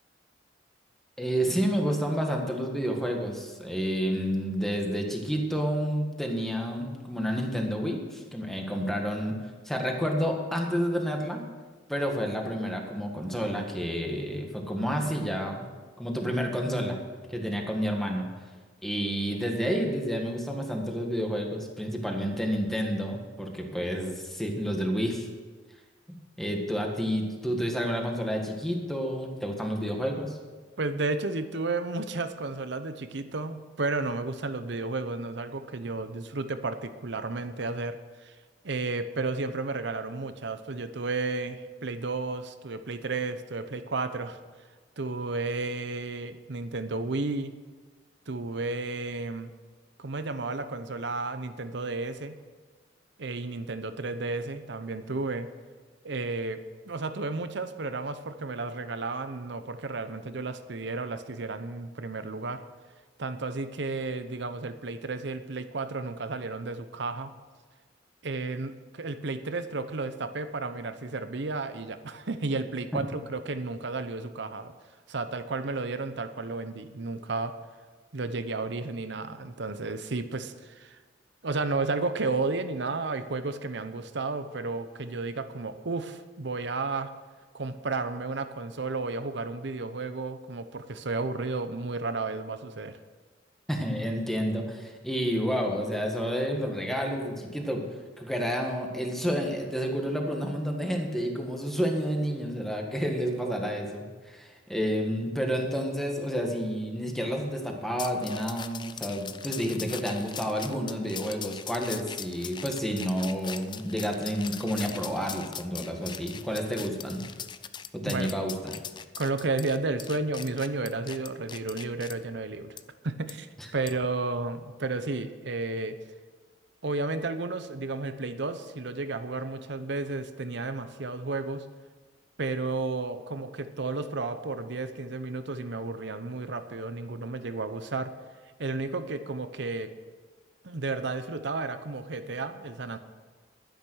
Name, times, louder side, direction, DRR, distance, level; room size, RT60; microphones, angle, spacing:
voice 1, 1.2-11.4 11.9-15.7 16.0-17.0 17.2-18.3 18.8-25.3 26.4-30.4 93.7-97.9 98.2-117.2 117.9-118.8 123.6-123.7, equal, ahead, 1 dB, 1.7 m, -30 dB
voice 2, 30.8-38.3 38.6-44.4 45.0-47.5 48.3-49.5 50.0-52.4 53.2-55.5 56.0-56.6 56.9-62.6 63.2-67.3 68.2-74.7 75.1-77.5 78.1-81.0 81.4-87.1 87.5-93.0 118.0-118.3 119.2-122.8 123.0-123.5 123.7-125.9 126.8-131.6 132.4-138.1 138.6-139.9 140.6-143.0, right 3 dB, 65° right, 10 dB, 0.8 m, -32 dB
sound 1, 108.0-122.1 122.8-122.9 123.3-123.4 123.9-124.1, left 8 dB, 25° left, 0.4 m, -40 dB
12.0 x 10.5 x 6.3 m, 1.4 s
head